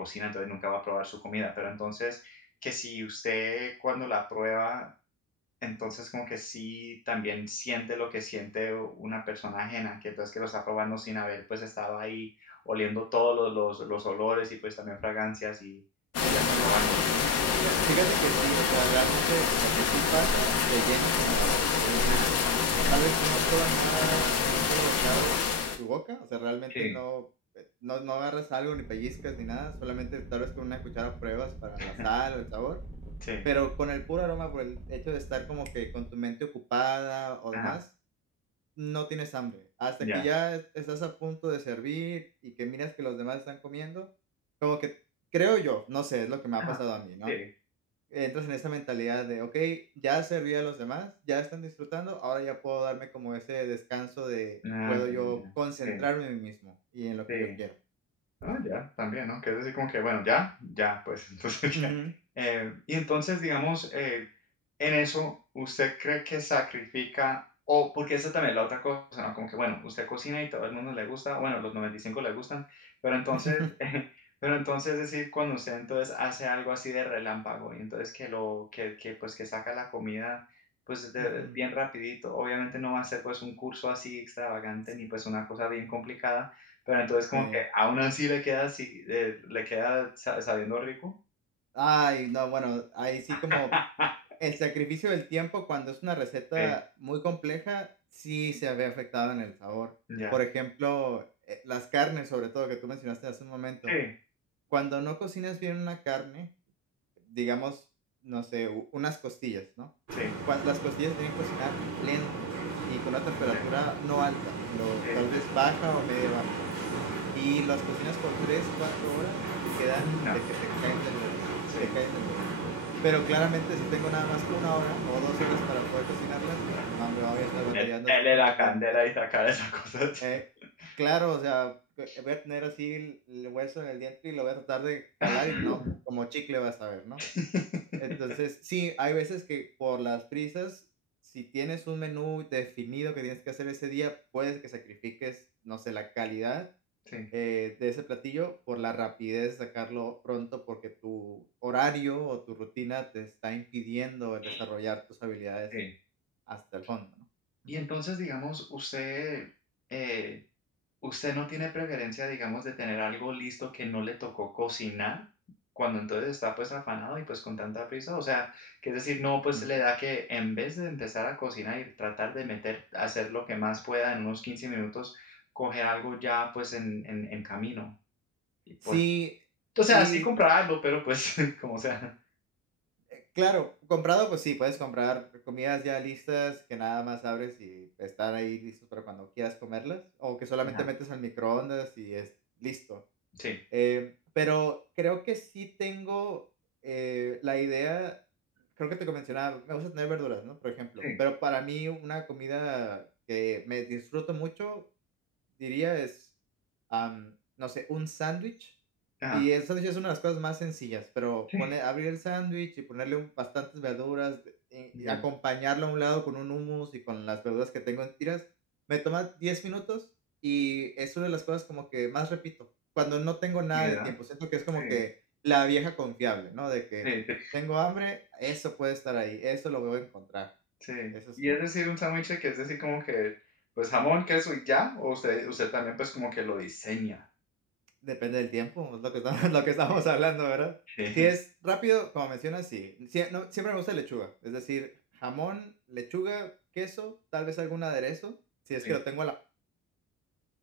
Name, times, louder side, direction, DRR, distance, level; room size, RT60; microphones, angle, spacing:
voice 1, 0.0-4.9 5.6-15.8 16.3-17.0 22.1-22.3 26.7-26.9 31.8-32.0 33.3-33.5 37.5-37.7 40.0-40.2 46.6-46.8 47.3-47.5 54.6-55.5 55.8-56.0 57.3-57.6 58.4-61.8 62.4-64.2 64.8-67.4 67.7-74.0 74.4-80.4 80.9-91.1 93.3-94.1 96.5-96.7 100.1-100.3 103.8-104.1 110.1-110.3 113.4-113.6 115.0-115.4 119.9-120.4 121.8-121.9 125.4-125.5 126.7-126.8 127.7-130.2 130.8-131.0 135.2-135.9 137.2-137.6 147.1-147.2 154.4-154.6 155.7-155.9 157.7-159.4 159.9-160.4 161.0-165.2 165.8-177.9 178.8-179.0 179.8-182.1 190.6-190.8 193.4-193.6 201.0-201.2 209.2-209.4 211.5-211.7 214.9-215.2 223.7-224.1 224.8-225.0 227.0-227.5 228.4-228.5 230.9-233.3 233.8-237.2 239.3-239.5 241.0-241.3 248.8-248.9, left 3 dB, 30° left, 0 dB, 0.9 m, -31 dB
Rain and thunder in the countryside, 16.1-25.8, left 5 dB, 55° left, 0.5 m, -26 dB
voice 2, 16.2-16.7 17.6-22.3 22.9-25.4 25.8-27.2 27.6-32.8 33.4-37.8 38.8-44.1 44.6-44.9 45.3-47.3 48.1-54.6 54.9-57.7 61.7-62.1 73.3-73.7 81.2-81.6 87.3-87.6 91.7-93.7 94.4-97.9 98.2-99.9 100.3-103.9 104.7-106.5 107.3-107.8 108.2-109.9 110.5-112.5 112.9-116.7 117.3-119.4 119.8-120.4 120.8-121.3 121.8-122.3 123.0-128.8 130.2-130.4 131.0-131.7 132.0-137.2 138.0-140.8 141.3-145.4 145.7-146.7 147.3-150.8 151.0-155.7 156.5-157.1 169.5-169.7 178.8-179.3 179.9-180.2 183.1-192.3 192.6-193.0 193.7-196.4 196.8-198.2 198.8-204.8 205.6-206.1 206.9-207.3 207.6-208.7 209.3-214.4 214.7-218.4 218.9-220.0 220.4-222.4 223.0-225.1 225.4-227.1 227.5-230.5 231.1-231.4 238.0-240.7 241.2-244.9 245.2-246.5 246.8-248.3 248.7-249.3, right 8 dB, 60° right, 7 dB, 0.4 m, -32 dB
sound 1, 28.7-36.1, right 1 dB, 25° right, 0.7 m, -42 dB
sound 2, 110.1-127.7, right 3 dB, 80° right, 0.8 m, -34 dB
2.1 x 2.1 x 3.1 m, 0.30 s
cardioid pair, 90°, 30 cm